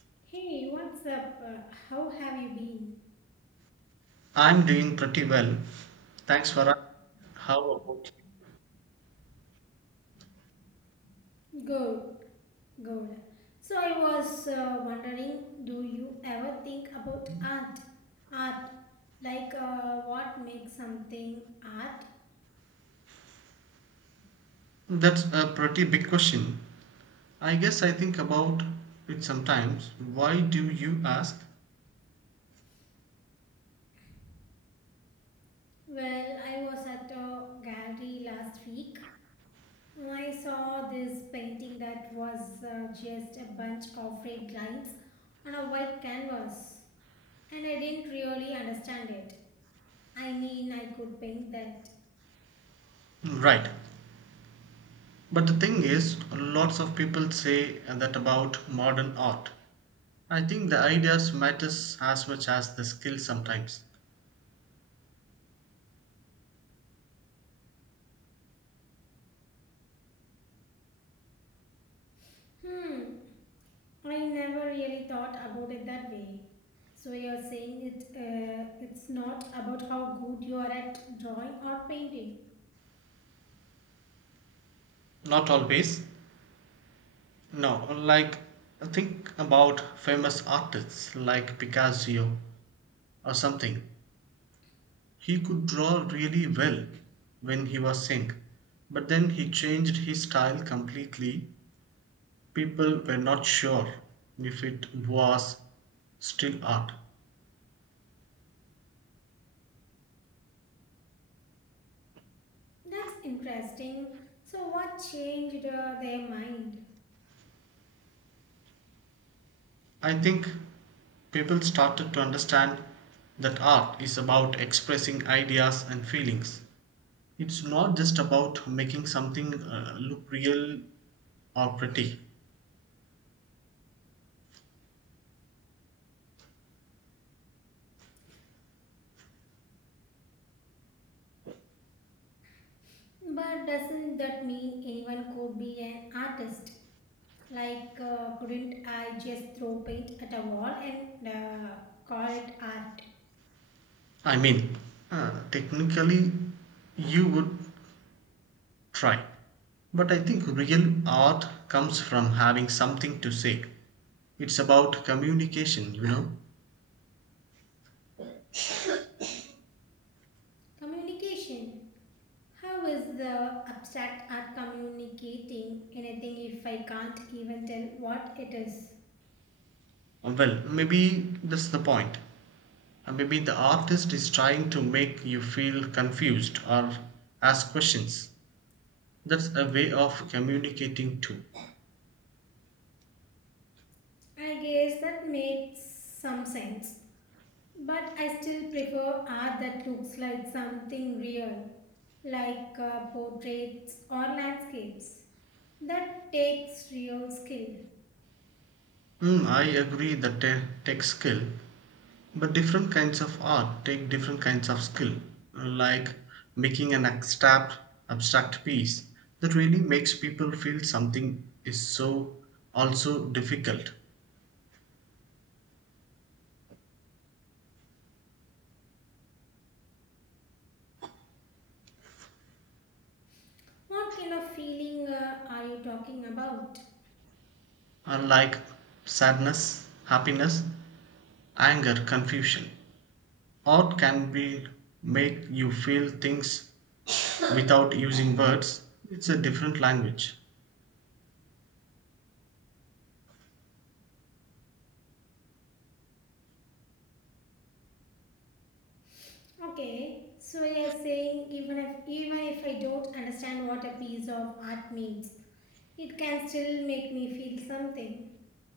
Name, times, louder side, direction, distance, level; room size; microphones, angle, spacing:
voice 1, 0.3-2.9 11.5-12.0 12.8-13.2 13.7-17.7 18.3-18.5 19.2-21.9 35.9-38.8 39.9-44.8 45.4-46.5 47.5-49.2 50.1-51.7 72.2-72.3 72.6-73.1 74.0-76.4 77.0-82.3 112.8-114.1 114.5-116.8 142.9-146.5 147.5-151.8 152.1-152.8 170.8-171.7 172.6-178.7 194.4-195.6 196.2-196.8 197.7-201.6 202.2-203.7 204.1-204.9 205.8-206.0 206.3-207.8 233.9-236.6 259.1-260.1 260.5-265.2 266.0-268.2, left 1 dB, 50° left, 3.3 m, -36 dB
voice 2, 4.3-5.9 6.3-6.8 7.4-8.1 17.3-17.5 24.9-26.7 27.4-31.5 39.0-39.1 53.2-54.0 55.3-59.5 60.3-63.8 85.2-86.1 87.5-88.5 88.8-92.5 93.2-93.9 95.2-97.0 97.4-98.4 98.9-101.5 102.6-104.0 104.4-105.6 106.2-107.0 113.0-113.1 120.0-120.7 121.3-123.0 123.4-126.7 127.4-130.9 131.6-132.2 141.5-141.6 154.2-156.6 157.0-157.8 158.9-159.4 159.9-163.7 164.4-166.4 168.2-169.5 180.2-182.3 183.0-187.1 187.4-188.3 189.3-191.7 209.2-211.7 212.3-217.8 218.1-219.0 219.4-222.4 222.7-223.9 231.0-231.1 238.1-238.8 239.1-241.0 241.6-242.8 243.7-244.7 245.0-246.6 247.1-248.8 249.1-250.4, right 7 dB, 85° right, 0.3 m, -27 dB
14.5 x 5.3 x 7.6 m
head